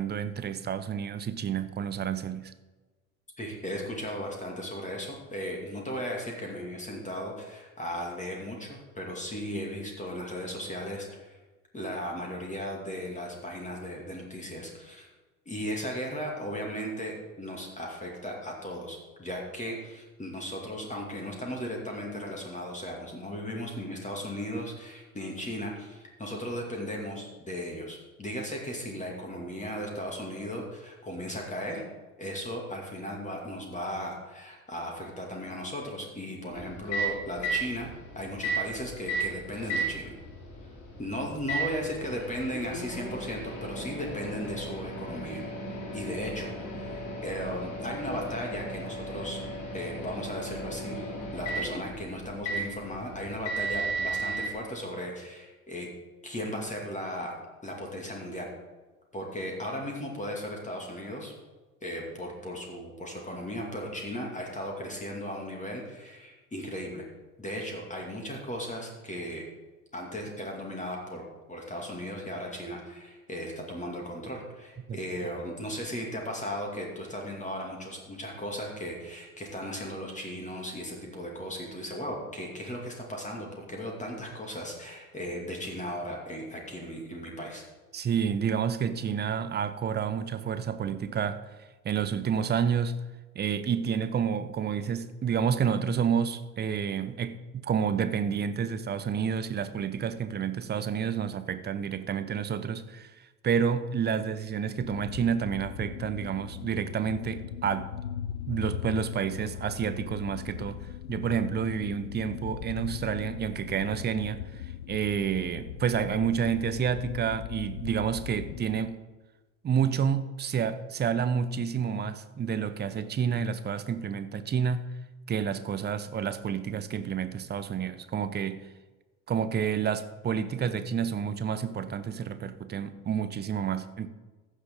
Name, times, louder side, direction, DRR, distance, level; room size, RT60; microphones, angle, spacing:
voice 1, 0.0-2.5 74.9-75.0 87.9-91.4 91.8-93.0 93.3-103.1 103.4-107.9 108.5-119.0 119.6-124.9 125.3-128.6 129.3-134.1, right 7 dB, 25° right, 12 dB, 0.8 m, -29 dB
voice 2, 3.4-11.4 11.7-15.1 15.5-31.8 32.2-40.1 41.0-45.4 45.9-49.4 49.7-55.9 56.2-57.3 57.6-58.5 59.1-61.3 61.8-67.1 67.4-69.4 69.9-87.6, equal, 15° left, 0 dB, 2.4 m, -36 dB
Microwave oven, 36.5-54.5, right 2 dB, 45° left, 3.1 m, -35 dB
sound 1, 104.8-118.9, left 10 dB, 80° left, 0.6 m, -39 dB
15.0 x 6.4 x 3.7 m, 1.2 s
figure-of-eight pair, 70°, 42 cm